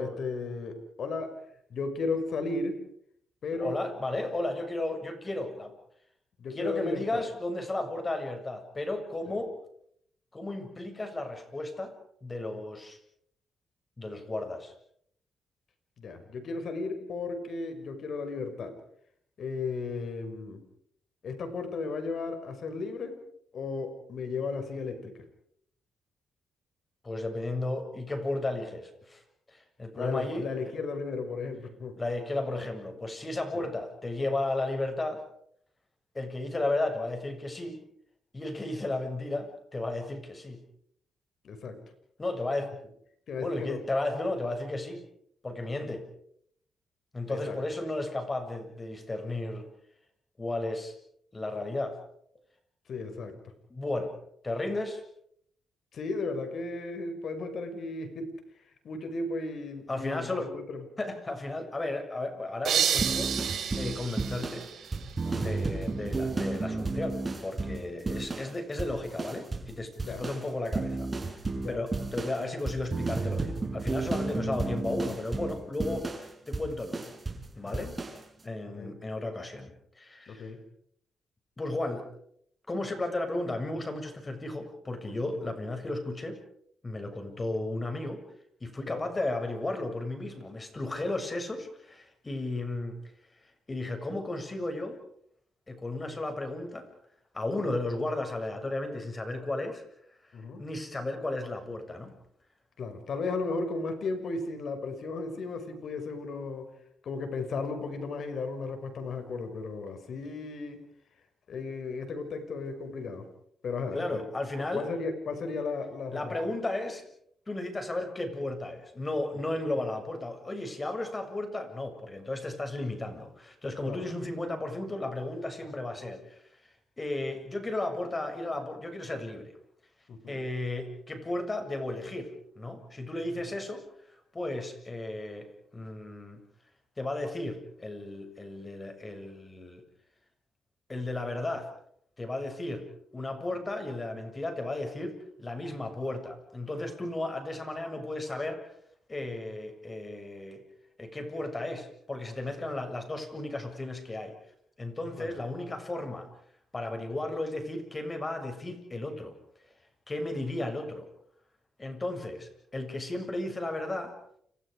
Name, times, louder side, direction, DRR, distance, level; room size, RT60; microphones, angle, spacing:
voice 1, 0.0-1.3 1.7-2.8 3.4-3.8 6.4-7.2 16.0-18.8 19.4-20.6 21.2-23.2 23.5-25.3 30.0-32.0 33.5-33.7 41.4-41.8 43.3-43.8 47.3-47.6 52.9-53.4 55.9-58.4 58.8-60.8 65.2-65.5 70.0-70.2 71.5-71.8 74.1-74.4 77.6-77.9 78.7-78.9 80.3-80.6 85.4-85.5 88.8-89.0 100.3-100.6 102.8-106.7 107.0-110.8 111.5-113.3 113.6-114.2 114.6-116.3 123.8-124.0 130.1-130.4 155.2-155.3, left 3 dB, 60° left, 7 dB, 6.2 m, -35 dB
voice 2, 3.5-5.7 6.5-9.5 10.3-11.9 12.2-13.0 14.0-14.7 27.0-29.2 29.5-30.7 32.0-35.2 36.1-37.8 38.3-40.6 42.2-42.7 43.4-45.0 45.4-46.0 47.1-49.7 50.4-50.9 51.3-52.0 53.7-54.1 54.4-55.0 59.9-60.5 61.0-64.7 65.3-71.1 71.7-77.2 77.6-78.0 78.4-80.5 81.6-82.1 82.7-86.4 86.8-88.2 88.6-93.0 93.4-95.0 95.7-96.9 97.3-99.8 100.2-102.1 113.9-114.9 116.1-117.0 117.5-126.5 127.0-129.5 130.3-132.3 132.6-133.8 134.1-136.4 137.0-139.8 140.9-141.7 142.2-142.9 143.1-148.6 149.1-150.6 151.0-154.3 154.8-156.3 156.7-159.3 160.1-161.1 161.8-164.1, left 2 dB, 25° left, 6 dB, 7.2 m, -34 dB
sound 1, 62.6-65.4, right 8 dB, 75° right, 5.0 m, -30 dB
sound 2, 63.0-68.5 68.8-69.7 70.0-77.5 77.7-78.2, right 3 dB, 25° right, 6.3 m, -33 dB
30.0 x 27.5 x 5.1 m, 0.68 s
cardioid pair, 95°, 0 cm